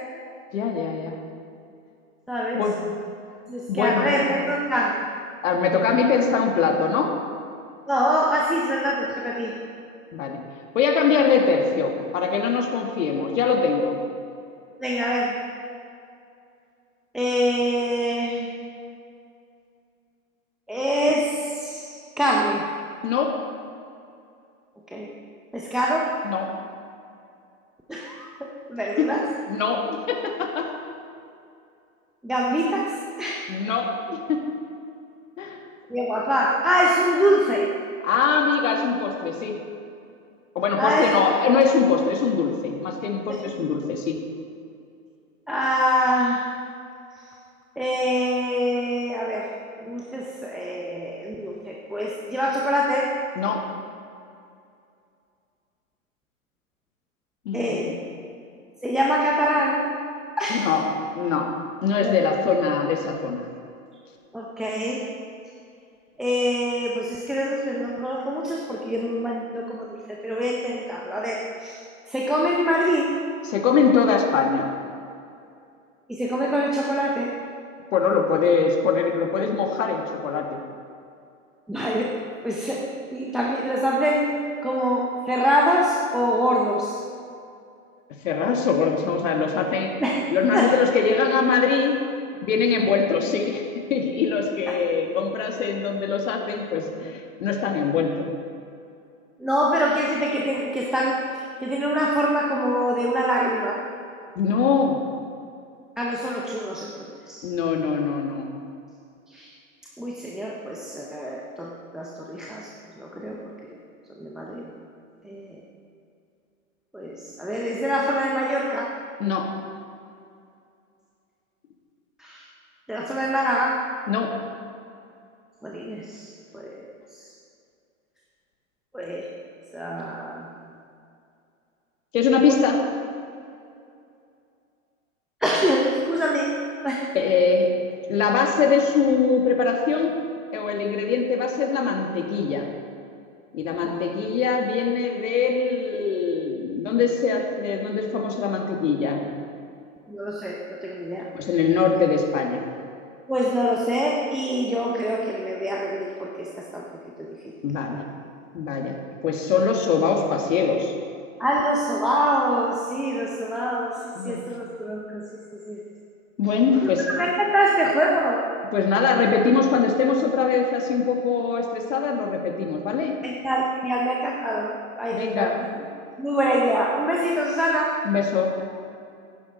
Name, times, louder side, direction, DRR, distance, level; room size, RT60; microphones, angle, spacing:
voice 1, 0.5-1.2 2.5-2.9 3.7-4.2 5.4-7.1 10.1-10.4 10.7-14.0 23.0-23.4 26.2-26.5 29.0-29.1 29.5-30.8 33.5-34.5 35.4-35.6 38.0-39.6 40.6-44.2 53.4-53.7 57.5-57.9 60.5-60.9 61.2-61.6 61.8-63.5 73.4-74.7 77.9-80.5 88.2-89.9 90.3-92.0 92.4-98.3 104.4-105.0 107.4-108.5 119.2-119.6 124.1-124.4 132.1-132.8 137.1-137.7 138.1-140.2 140.5-142.7 143.5-149.3 151.3-152.6 157.6-158.0 158.5-159.0 159.2-160.9 164.2-164.4 166.4-167.1 168.7-173.2 175.1-175.6 178.0-178.6, left 6 dB, 65° left, 2 dB, 2.0 m, -22 dB
voice 2, 2.3-2.6 3.5-5.0 7.9-9.5 14.8-15.4 17.1-18.5 20.7-22.6 24.9-25.1 25.5-26.2 27.9-29.2 32.2-32.9 33.2-33.5 35.9-37.7 40.8-41.1 43.6-43.7 45.5-46.5 47.8-49.5 49.8-53.1 57.5-57.9 58.8-59.9 60.4-60.7 62.0-62.1 64.3-65.1 66.2-71.8 72.1-73.2 76.1-77.3 81.7-82.1 82.4-82.8 83.1-84.3 84.6-87.0 90.0-90.2 90.5-90.7 99.4-103.8 106.0-106.9 107.3-107.4 109.3-109.5 110.0-112.7 113.0-113.7 114.2-114.6 115.2-115.6 116.9-118.9 122.2-122.5 122.9-123.9 125.6-126.3 126.5-126.8 128.9-129.3 129.7-130.5 135.4-136.6 136.8-137.1 143.8-144.0 150.1-151.3 153.3-156.8 157.2-157.4 157.9-158.0 161.4-164.0 164.2-165.2 165.7-165.8 166.8-168.5 173.2-174.7 175.0-175.5 176.2-178.0, equal, ahead, -4 dB, 0.5 m, -24 dB
15.0 x 10.5 x 4.1 m, 2.5 s
hypercardioid pair, 135°, 42 cm